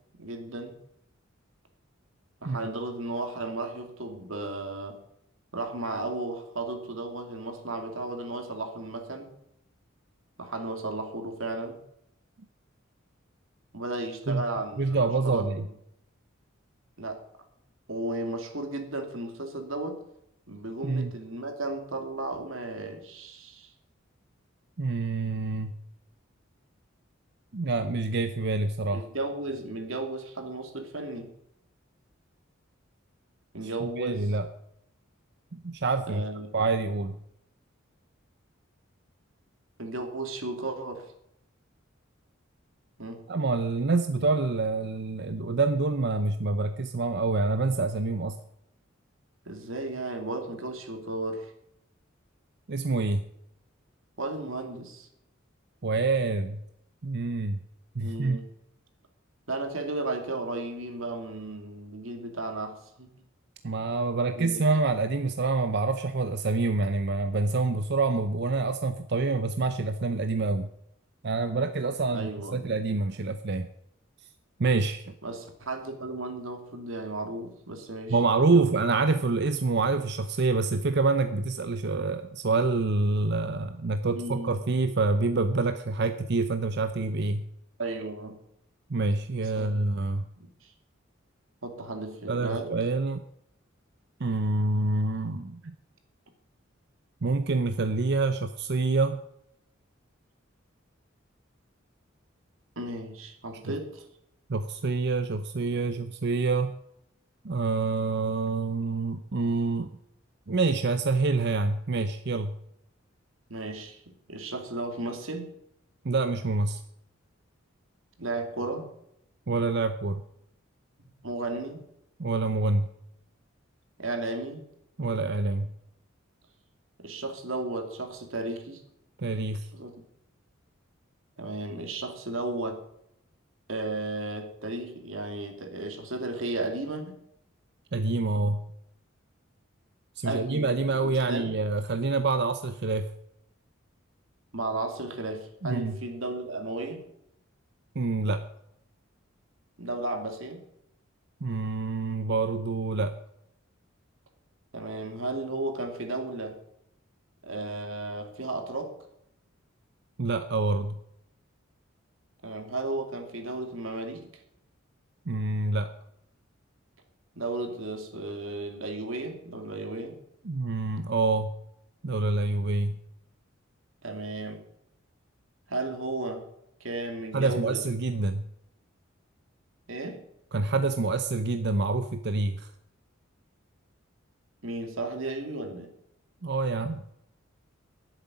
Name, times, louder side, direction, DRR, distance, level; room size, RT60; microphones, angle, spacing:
voice 1, 0.2-0.8 2.4-5.0 5.5-9.3 10.4-11.8 13.7-15.5 17.0-17.2 17.9-20.0 20.5-23.7 28.9-31.3 33.5-34.3 36.1-36.6 39.8-41.1 43.0-43.2 49.5-51.5 54.2-55.1 58.0-58.4 59.5-63.1 64.3-64.6 72.1-72.7 75.2-78.2 78.5-78.7 84.1-84.6 87.8-88.4 89.6-89.7 90.4-90.7 91.6-92.7 102.8-104.0 113.5-115.5 118.2-118.9 121.2-121.8 124.0-124.6 127.0-128.8 129.7-129.9 131.4-132.8 133.7-137.2 140.2-140.7 141.0-141.5 144.5-147.0 149.8-150.6 154.7-156.6 157.4-158.9 162.4-164.3 167.4-170.2 174.0-174.6 175.7-176.4 176.8-177.8 179.9-180.2 184.6-185.9, right 2 dB, 85° right, 5 dB, 2.6 m, -34 dB
voice 2, 14.8-15.7 20.8-21.1 24.8-25.7 27.5-29.0 33.8-34.5 35.5-36.2 36.5-37.2 43.3-48.4 52.7-53.2 55.8-56.6 57.0-57.6 57.9-58.4 63.6-70.7 71.2-73.7 74.6-75.1 78.1-87.4 88.9-90.2 92.3-93.2 94.2-95.6 97.2-99.2 103.6-103.7 104.5-106.8 107.4-109.9 110.5-112.5 116.0-116.8 119.5-120.2 122.2-122.9 125.0-125.7 129.2-129.7 137.9-138.6 140.2-143.1 145.6-146.0 147.9-148.4 151.4-153.2 160.2-161.0 165.3-165.9 170.4-171.5 172.0-173.0 177.3-178.4 180.5-182.7 186.4-187.0, right 3 dB, 55° right, 10 dB, 0.7 m, -27 dB
11.0 x 8.1 x 9.6 m, 0.76 s
head